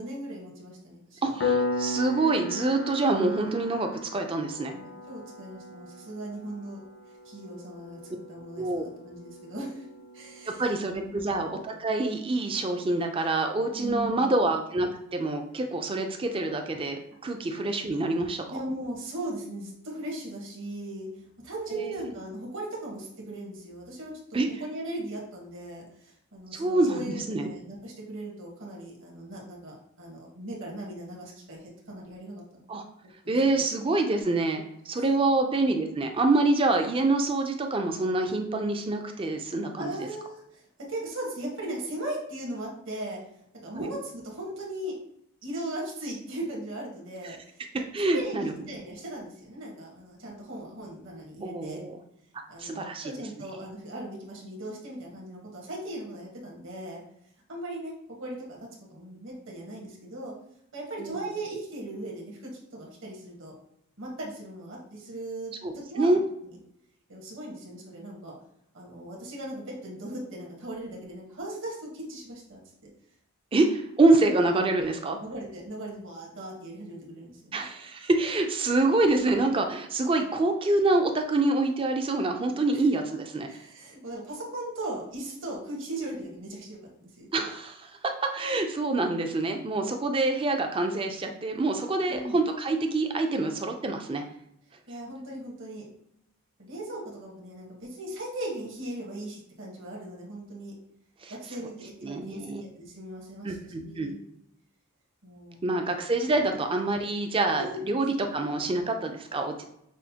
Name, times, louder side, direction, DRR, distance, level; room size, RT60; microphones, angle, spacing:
voice 1, 0.0-1.4 4.7-6.8 7.2-8.0 8.3-9.9 10.1-10.6 10.9-11.1 13.8-14.3 18.5-32.7 33.2-33.7 35.0-35.1 39.8-43.2 43.5-44.9 45.4-47.6 48.1-51.8 52.5-57.0 57.5-58.4 58.9-60.3 60.7-63.5 64.0-66.5 67.1-68.3 68.7-72.9 75.2-77.6 82.7-82.9 83.5-87.3 92.1-92.4 94.9-95.9 96.6-100.7 101.3-104.1 105.2-105.6 107.5-107.8, right 1 dB, 55° right, -2 dB, 1.2 m, -38 dB
voice 2, 1.2-4.7 8.6-8.9 10.5-18.4 21.7-22.1 24.3-24.5 26.5-27.5 32.7-32.8 33.3-40.1 43.7-43.9 47.9-48.5 51.4-51.9 52.6-53.1 61.0-61.2 65.6-66.2 73.5-75.2 77.5-83.5 87.3-94.2 101.2-101.3 102.0-102.6 103.4-104.1 105.6-109.6, right 2 dB, 25° right, 4 dB, 0.4 m, -26 dB
Piano, 1.4-11.8, left 3 dB, 55° left, 0.6 m, -36 dB
6.2 x 2.1 x 2.8 m, 0.76 s
head